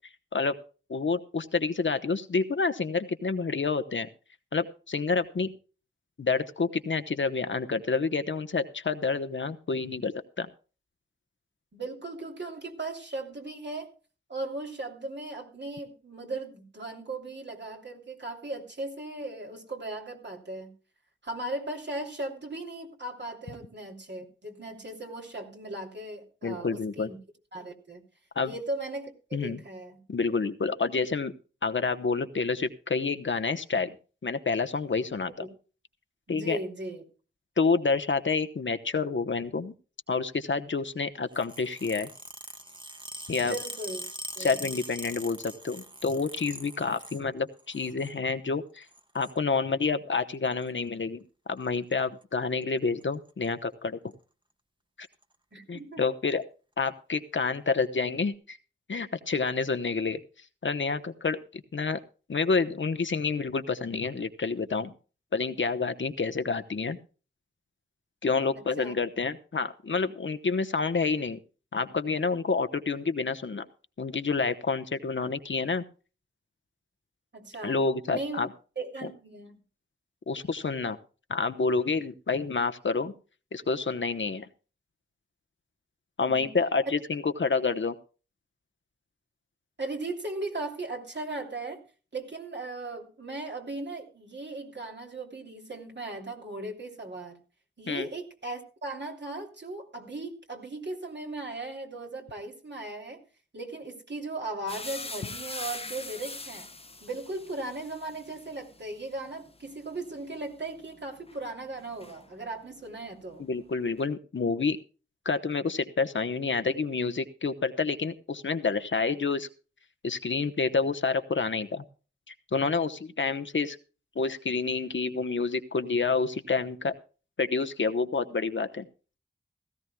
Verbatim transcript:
मतलब वो उस तरीके से गाती है, उस देखो ना सिंगर कितने बढ़िया होते हैं। मतलब सिंगर अपनी दर्द को कितने अच्छी तरह बयान करते हैं, तभी कहते हैं उनसे अच्छा दर्द बयान कोई नहीं कर सकता। बिल्कुल, क्योंकि उनके पास शब्द भी है, और वो शब्द में अपनी मधुर ध्वन को भी लगा करके काफी अच्छे से उसको बयां कर पाते हैं। हमारे पास शायद शब्द भी नहीं आ पाते हैं उतने अच्छे, जितने अच्छे से वो शब्द मिला के आ, बिल्कुल उसकी बिल्कुल। बना देते हैं। अब ये तो मैंने कभी देखा है। हम्म बिल्कुल बिल्कुल। और जैसे म- अगर आप बोलो टेलर स्विफ्ट का ही एक गाना है स्टाइल, मैंने पहला सॉन्ग वही सुना था। ठीक जी है। जी। तो वो दर्शाता है एक मैच्योर वुमेन को, और उसके साथ जो उसने अकम्प्लिश किया है, या बिल्कुल। सेल्फ इंडिपेंडेंट बोल सकते हो। तो वो चीज़ भी काफ़ी मतलब चीज़ें हैं जो आपको नॉर्मली अब आज के गानों में नहीं मिलेगी। अब वहीं पे आप गाने के लिए भेज दो नेहा कक्कड़ को, तो फिर आपके कान तरस जाएंगे अच्छे गाने सुनने के लिए। और नेहा कक्कड़ इतना, मेरे को उनकी सिंगिंग बिल्कुल पसंद नहीं है, लिटरली बताऊं। पता नहीं क्या गाती हैं, कैसे गाती हैं, क्यों लोग अच्छा। पसंद करते हैं। हाँ मतलब उनके में साउंड है ही नहीं। आप कभी है ना उनको ऑटो ट्यून के बिना सुनना, उनकी जो लाइव कॉन्सर्ट उन्होंने किए है ना अच्छा। लोगों के साथ, नहीं, आप देखा नहीं है। उसको सुनना, आप बोलोगे भाई माफ करो, इसको तो सुनना ही नहीं है। और वहीं हम्म, पे अरिजीत सिंह को खड़ा कर दो। अरिजीत सिंह भी काफी अच्छा गाता है। लेकिन अ, मैं अभी ना, ये एक गाना जो अभी रिसेंट में आया था, घोड़े पे सवार, ये हम्म एक ऐसा गाना था जो अभी अभी के समय में आया है, दो हज़ार बाईस में आया है। लेकिन इसकी जो आवाज है, ध्वनि है, और जो लिरिक्स हैं, बिल्कुल पुराने जमाने जैसे लगता है। ये गाना किसी को भी सुन के लगता है कि ये काफी पुराना गाना होगा, अगर आपने सुना है तो। बिल्कुल बिल्कुल। मूवी का तो मेरे को सिर पैर समझ में नहीं आया था कि म्यूजिक के ऊपर था, लेकिन उसमें दर्शाए जो स्क्रीन प्ले था वो सारा पुराना ही था। तो उन्होंने उसी टाइम से इस, वो स्क्रीनिंग की, वो म्यूजिक को लिया, उसी टाइम का प्रोड्यूस किया, वो बहुत बड़ी बात है।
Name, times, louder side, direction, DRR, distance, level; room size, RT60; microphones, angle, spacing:
voice 1, 0.9-4.1 4.5-5.5 6.2-10.5 26.4-27.1 28.3-28.5 29.3-29.6 30.1-31.3 31.6-33.9 34.2-35.5 36.3-36.6 37.6-39.7 40.1-42.1 43.3-43.5 44.4-48.9 49.1-54.0 55.7-56.4 56.8-58.6 58.9-60.2 60.6-62.0 62.3-64.9 65.3-67.0 68.2-71.4 71.7-73.7 74.0-75.8 77.6-78.5 80.3-81.0 81.3-83.1 83.5-84.5 86.2-88.0 97.9-98.1 113.4-114.8 115.2-119.5 120.0-121.8 122.3-123.8 124.1-126.9 127.4-128.9, left 4 dB, 65° left, 10 dB, 1.0 m, -28 dB
voice 2, 11.7-13.9 14.3-20.7 21.2-27.2 27.5-28.0 28.4-30.0 35.4-35.5 36.3-37.0 43.4-44.0 44.4-44.7 55.5-56.0 68.5-68.9 77.3-77.8 78.1-78.4 78.8-79.6 86.3-86.5 89.8-91.8 92.1-97.4 97.8-103.2 103.5-106.7 107.0-113.5, right 2 dB, 60° right, 2 dB, 3.0 m, -37 dB
sound 1, 41.3-47.2 47.6-48.1 48.9-49.4 50.5-50.7 51.6-51.9 52.2-52.3 52.6-52.7 53.0-53.5 54.1-54.2 55.1-55.2, right 1 dB, 25° right, 1.2 m, -42 dB
sound 2, 104.7-112.6 112.9-114.1, left 3 dB, 30° left, 0.9 m, -43 dB
17.0 x 15.0 x 2.3 m, 0.36 s
wide cardioid pair, 50°, 21 cm